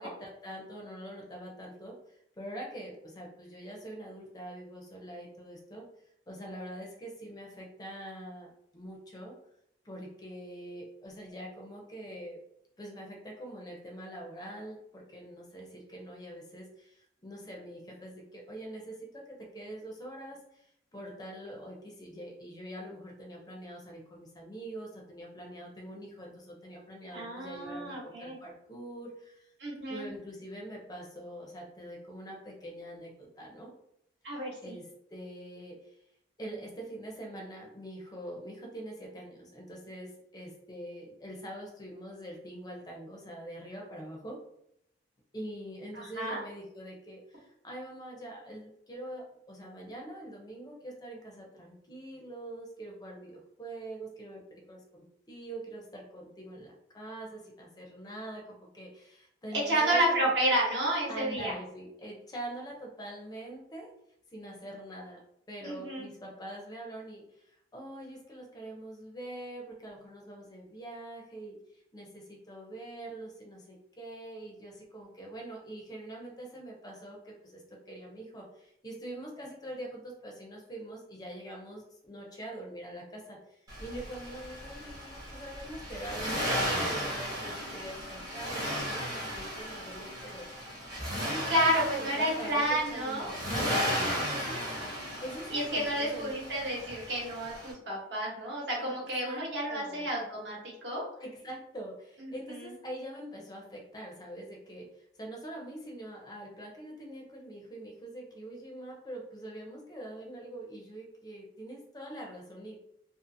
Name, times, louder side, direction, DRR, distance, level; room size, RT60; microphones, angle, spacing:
voice 1, 0.0-5.9 6.3-9.4 9.8-12.4 12.8-29.5 29.9-33.7 34.3-36.0 36.4-44.4 45.3-54.4 54.7-60.4 61.1-63.9 64.3-65.2 65.5-90.5 91.1-95.0 95.2-96.4 98.8-98.9 99.2-100.1 101.2-112.8, right 1 dB, 20° left, 0 dB, 0.4 m, -44 dB
voice 2, 27.1-28.4 29.6-30.1 34.2-34.8 46.0-46.4 59.5-61.5 65.6-66.1 91.5-93.3 95.5-101.0 102.2-102.7, right 1 dB, 70° right, -4 dB, 1.0 m, -30 dB
Accelerating revving vroom, 83.7-97.7, equal, 20° right, 0.7 m, -35 dB
2.5 x 2.4 x 2.6 m, 0.75 s
head